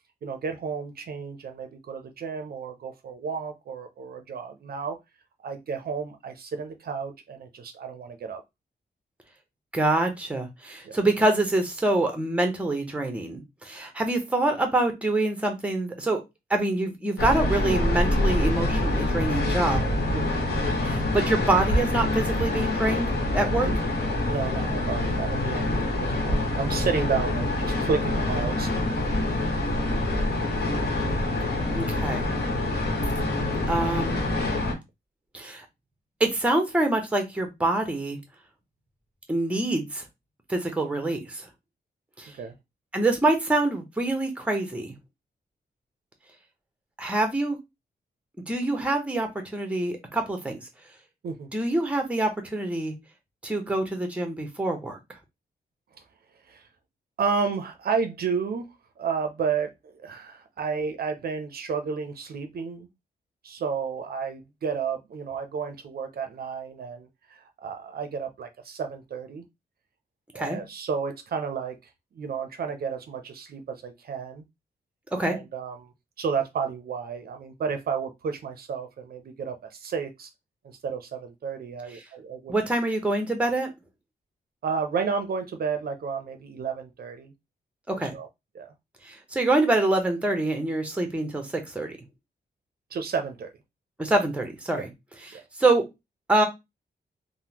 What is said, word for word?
you know, get home, change, and maybe go to the gym or go for a walk or or a jog. Now I get home, I sit in the couch, and it just I don't want to get up. Gotcha. Yeah. So because this is so mentally draining, have you thought about doing something th so, I mean, you've you've got a really mentally, emotionally draining job, but your body is not physically being drained at work? No, no, no, no, no. I'm sitting down and just clicking the mouse. Okay. Um, it sounds very much like your body needs physical release. Okay. And this might sound really crazy. Have you do you have the opportunity a couple of things. Mhm. Do you have the opportunity to go to the gym before work? Um, I do, uh, but I I've been struggling sleeping, so I get up. You know, I go into work at nine, and uh, I get up like at seven thirty. Okay. Uh, so it's kind of like, you know, I'm trying to get as much of sleep as I can, Okay. and um, so that's probably why. I mean, but if I would push myself and maybe get up at six instead of seven thirty, I I, I would. What time are you going to bed at? Uh, right now, I'm going to bed like around maybe eleven thirty or Okay. so. Yeah, So you're going to bed at eleven thirty and you're sleeping till six thirty till seven thirty. or seven thirty, Yeah, sorry. yeah. So, uh,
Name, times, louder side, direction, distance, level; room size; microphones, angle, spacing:
voice 1, 0.2-5.0 5.4-8.4 10.8-11.0 20.1-20.5 23.7-23.8 24.3-28.8 33.0-33.3 42.4-42.5 51.2-51.5 56.5-56.7 57.2-58.7 59.0-62.9 63.4-69.4 70.3-71.8 72.1-74.4 75.2-75.9 76.2-80.3 80.6-82.6 84.6-87.3 87.9-88.3 88.5-88.7 92.9-93.5 94.8-94.9 95.3-95.4, right 5 dB, 60° right, 0.5 m, -32 dB
voice 2, 9.7-16.2 16.5-19.9 20.8-23.7 31.7-32.3 33.7-34.2 35.3-35.6 36.2-38.2 39.3-40.0 40.5-41.5 42.2-42.3 42.9-44.9 47.0-47.6 48.5-50.6 51.5-52.9 53.4-55.0 70.3-70.6 75.1-75.4 82.5-83.7 87.9-88.1 89.0-92.0 94.0-94.9 95.3-95.9 96.3-96.4, right 2 dB, 5° right, 0.7 m, -25 dB
sound 1, 17.2-34.7, left 1 dB, 65° left, 1.0 m, -26 dB
3.4 x 2.0 x 2.8 m
wide cardioid pair, 140°, 18 cm